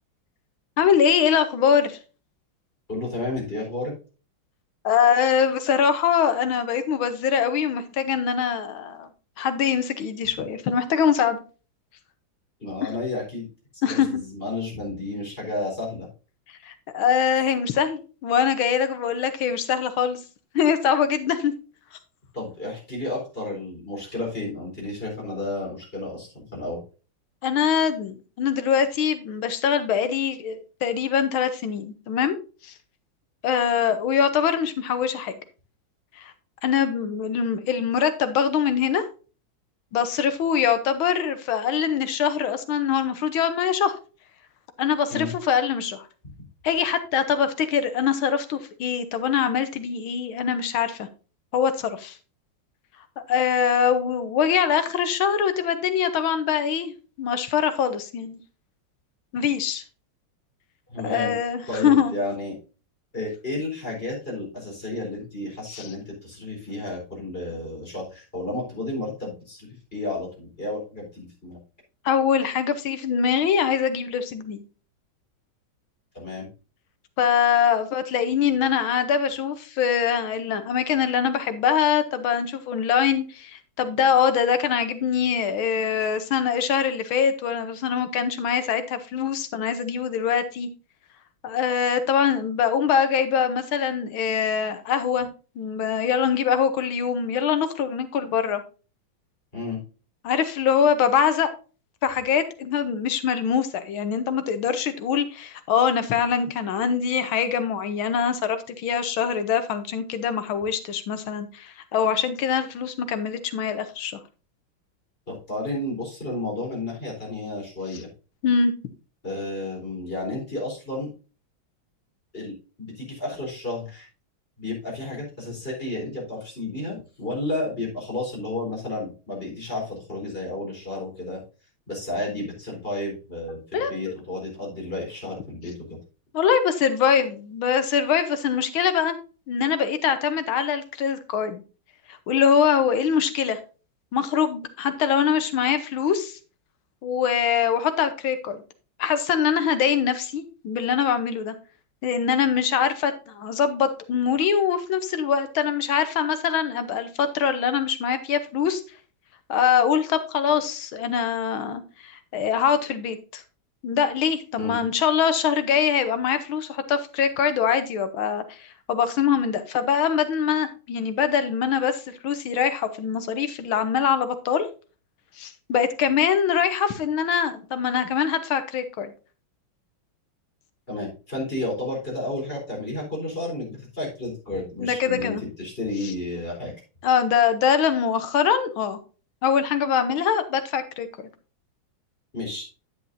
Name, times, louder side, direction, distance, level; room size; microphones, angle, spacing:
voice 1, 0.8-2.0 4.8-9.1 9.4-11.4 13.8-14.2 16.7-20.2 20.6-21.5 27.4-32.4 32.6-32.7 33.4-35.4 36.2-36.3 36.6-39.0 39.9-44.0 44.8-46.1 46.6-51.1 51.5-52.1 53.2-58.4 59.3-59.8 61.0-62.1 65.7-65.9 72.1-74.6 77.2-90.7 91.4-95.3 95.6-98.6 100.2-101.5 102.0-114.2 118.4-118.7 133.7-133.9 136.3-139.2 139.5-141.6 142.3-143.6 144.1-146.4 147.0-148.6 149.0-151.5 152.0-158.8 159.5-163.4 163.8-174.7 175.4-179.1 184.8-185.4 187.0-189.0 189.4-191.1, left 8 dB, 85° left, 1.8 m, -23 dB
voice 2, 2.9-3.9 12.6-13.5 13.9-16.1 22.3-26.8 45.1-45.3 60.9-61.3 61.7-62.6 63.1-71.6 76.1-76.5 99.5-99.8 115.3-118.1 119.2-121.1 122.3-124.1 124.6-131.4 131.9-136.0 164.6-164.8 180.9-186.7 192.3-192.7, left 2 dB, 25° left, 4.5 m, -32 dB
10.0 x 8.3 x 2.7 m
omnidirectional pair, 2.2 m